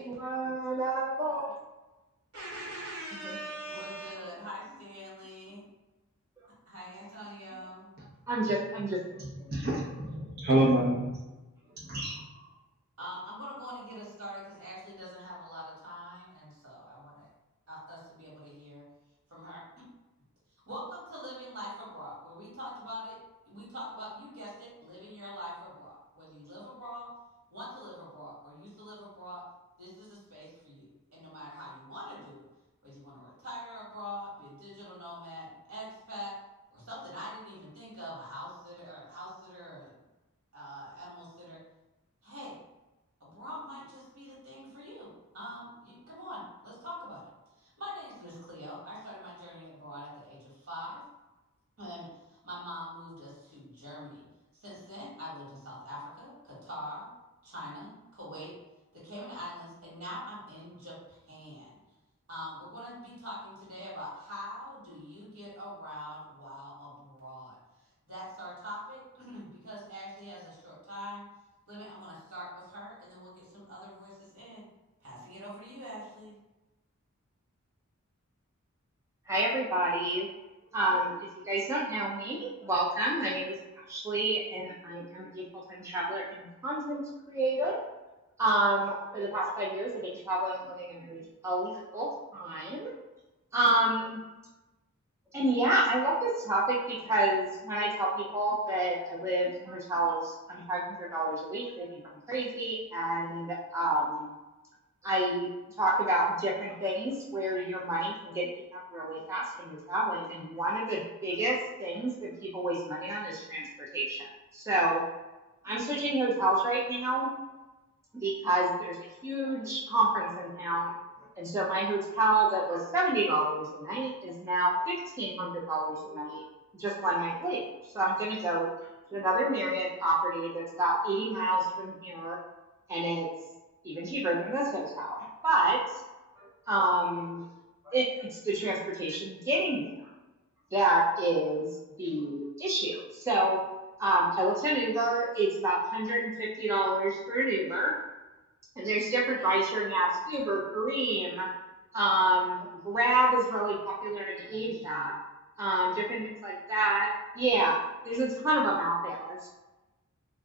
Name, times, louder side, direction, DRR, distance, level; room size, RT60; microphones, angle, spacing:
voice 1, 0.1-1.5 8.3-9.0 9.4-9.5 79.3-80.3 80.7-81.1 81.5-83.4 83.9-85.4 85.7-87.8 88.4-92.9 93.5-94.2 95.3-102.0 102.3-104.3 105.0-105.5 105.8-115.0 115.6-117.3 118.2-119.0 119.2-120.9 121.4-126.4 126.7-127.6 127.9-128.7 129.1-132.4 132.9-133.3 133.8-136.0 136.7-137.4 137.9-139.9 140.7-141.7 142.0-143.6 144.0-147.9 148.8-151.5 151.9-155.1 155.6-157.1 157.4-159.5, right 1 dB, 15° right, -5 dB, 0.3 m, -29 dB
voice 2, 2.3-5.6 6.7-7.9 13.0-17.3 17.7-18.8 19.3-19.8 20.7-23.2 23.4-27.1 27.5-29.4 29.8-32.5 32.8-36.4 36.7-40.0 40.5-41.6 42.2-42.6 43.2-47.3 47.6-51.0 51.8-54.2 54.5-57.1 57.4-58.6 58.9-61.8 62.3-71.2 71.7-74.7 75.0-76.4 154.5-155.1, equal, 85° right, -6 dB, 1.4 m, -44 dB
voice 3, 9.5-11.1 11.8-12.2, right 1 dB, 45° right, -6 dB, 0.8 m, -27 dB
2.4 x 2.3 x 3.5 m, 1.1 s
head